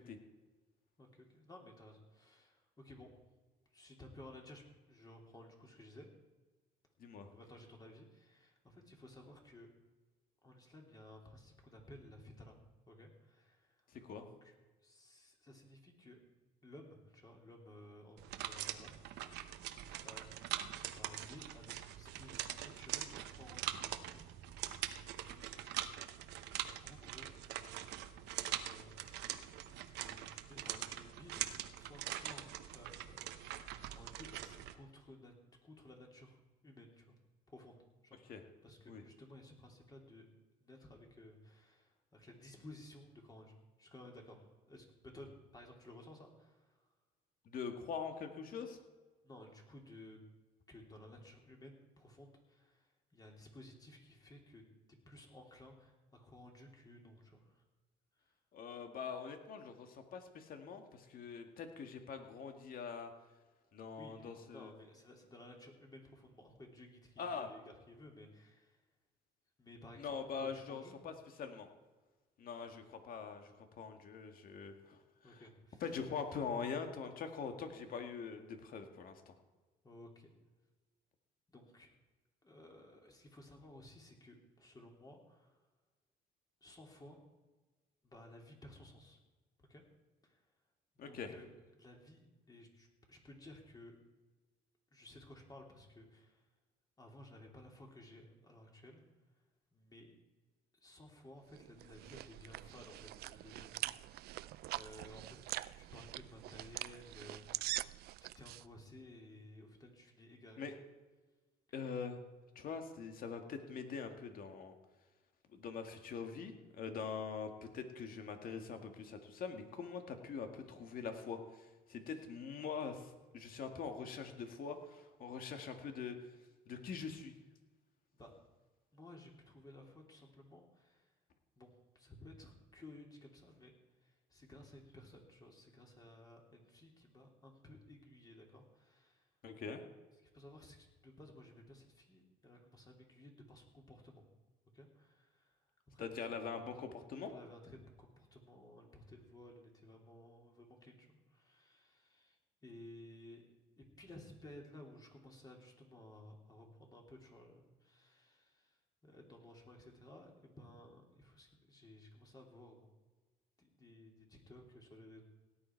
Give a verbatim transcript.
Ok, ok. Non, mais t'as raison. Ok, bon. Si t'as plus rien à dire, je, je reprends du coup ce que je disais. Dis-moi. Maintenant, j'ai ton avis. En fait, il faut savoir que en islam, il y a un principe qu'on appelle la fitra. Ok? C'est quoi? Donc, c- ça signifie que l'homme, tu vois, l'homme euh, en voilà, euh, euh, naît avec ce qui est naturel en en gros, et voilà, il vit forcément euh, un peu contre, nat- contre la nature humaine, tu vois, profonde. Genre, Ok, parce que oui. justement, il y a ce principe-là de naître avec, euh, avec la disposition de grandir. Je suis quand même d'accord. Est-ce que bah, toi, par exemple, tu le ressens ça? De croire en quelque chose? Non, du coup, de que dans la nature humaine profonde, il y a un dispositif qui fait que tu es plus enclin à croire en Dieu que non, tu vois. Euh, bah honnêtement, je le ressens pas spécialement parce que peut-être que j'ai pas grandi à dans Oui, dans non, ce mais c'est c'est dans la nature humaine profonde. Bon, après, Dieu guide qui veut et ah égare qui veut, mais, mais par non exemple, toi, bah tu je le crois en Dieu? ressens pas spécialement. Non, je crois pas, je crois pas en Dieu. Je Ok, En fait, je crois un peu en rien tant, tu vois, quand- tant que j'ai pas eu de preuves pour l'instant. ok. Donc, euh, ce qu'il faut savoir aussi, c'est que, selon moi, sans foi, bah, la vie perd son sens. Ok? Ok. Donc, euh, la vie, et je, je peux te dire que je sais de quoi je parle parce que avant, je n'avais pas la foi que j'ai à l'heure actuelle, mais sans foi, en fait, la, la vie, elle devient fade, en fait. Elle devient, euh, en fait, tu, tu parles que de matériel, euh, t'es angoissé et au final, tu finis égaré. Mais euh, tu vois, c'est- ça va peut-être m'aider un peu dans dans ma future vie. Euh, dans peut-être que je vais m'intéresser un peu plus à tout ça. Mais comment t'as pu un peu trouver la foi? C'est peut-être moi, je suis un peu en recherche de foi, en recherche un peu de de qui je suis. Bah, moi, j'ai pu trouver la foi tout simplement. Bon, ça peut être curieux dit comme ça, mais c'est grâce à une personne, tu vois. C'est grâce à une fille qui m'a un peu aiguillé, d'accord? Ok. Ce qu'il faut savoir, c'est que de base, moi, j'aimais bien cette fille. Elle a commencé à m'aiguiller de par son comportement, ok? Après, C'est-à-dire, elle avait un bon elle comportement? avait un très bon comportement, elle portait le voile, elle était vraiment, vraiment clean, tu vois. Et, et puis, là, cette période-là où je commençais à, justement à, à reprendre un peu, tu vois, euh, être dans le droit chemin, et cetera, et ben, il faut, j'ai j'ai commencé à voir des, des, des TikTok sur les réseaux.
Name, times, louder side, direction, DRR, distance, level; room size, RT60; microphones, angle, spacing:
voice 1, 1.0-3.2 3.7-6.1 7.3-9.7 10.4-12.6 12.9-13.8 14.2-14.5 14.8-16.2 16.6-19.6 20.0-20.3 20.8-24.8 25.1-25.7 26.8-27.3 28.4-33.4 33.9-35.3 35.6-37.2 37.5-37.8 38.0-40.3 40.6-44.9 45.1-46.9 49.2-50.2 50.7-54.6 55.1-57.6 58.2-58.3 64.0-68.8 69.6-71.0 75.2-76.0 79.8-80.3 81.5-81.9 82.4-85.6 86.6-87.2 88.0-89.2 89.6-89.8 90.2-90.4 90.9-94.0 94.9-96.5 97.0-99.0 99.7-100.1 100.8-110.7 113.0-113.1 122.1-122.2 128.1-128.3 128.9-131.1 131.6-131.7 131.9-133.7 134.0-139.3 140.2-144.2 144.7-145.6 145.9-146.3 147.2-162.9 163.6-165.2, left 1 dB, 20° left, 1 dB, 3.2 m, -57 dB
voice 2, 13.9-14.2 38.3-38.4 38.9-39.0 47.5-48.8 58.5-63.1 63.7-64.7 67.2-67.5 70.0-71.1 71.4-71.7 72.4-75.4 75.8-79.3 91.0-91.3 110.6-110.7 111.7-112.2 112.6-114.7 115.5-126.3 126.7-127.3 139.4-139.8 146.0-147.3, left 6 dB, 60° left, 6 dB, 2.0 m, -44 dB
sound 1, 18.2-34.7, right 12 dB, 85° right, 0.9 m, -43 dB
sound 2, 101.5-108.6, right 16 dB, 70° right, 0.4 m, -44 dB
17.5 x 10.5 x 4.6 m, 1.3 s
cardioid pair, 110°, 17 cm